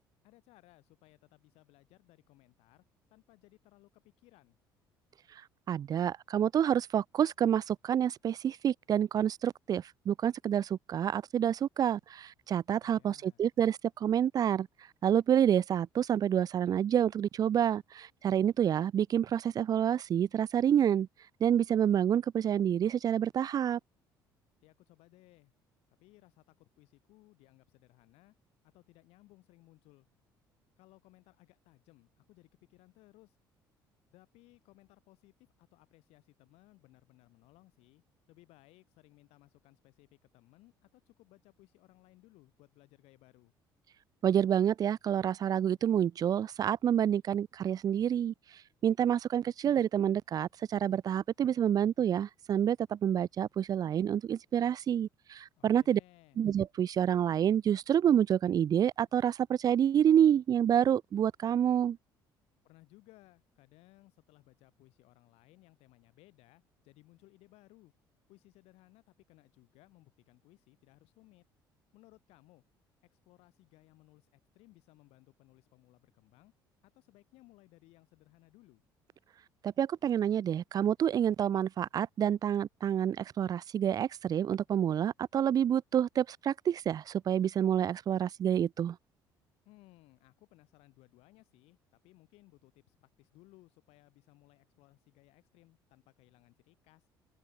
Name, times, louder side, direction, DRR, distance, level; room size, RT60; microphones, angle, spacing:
voice 1, 0.2-2.8 3.1-4.6 12.8-13.5 24.6-25.5 26.0-28.4 28.6-30.1 30.8-33.4 34.1-38.0 38.3-43.5 55.6-56.4 62.6-67.9 68.3-71.5 71.9-72.6 73.1-76.5 76.8-78.8 89.7-97.1, left 20 dB, 60° left, 3.5 m, -62 dB
voice 2, 5.7-14.7 15.0-21.1 21.4-23.8 44.2-48.3 48.8-56.0 56.4-62.0 79.6-89.0, right 9 dB, 35° right, 0.3 m, -28 dB
open air
figure-of-eight pair, 55°, 12 cm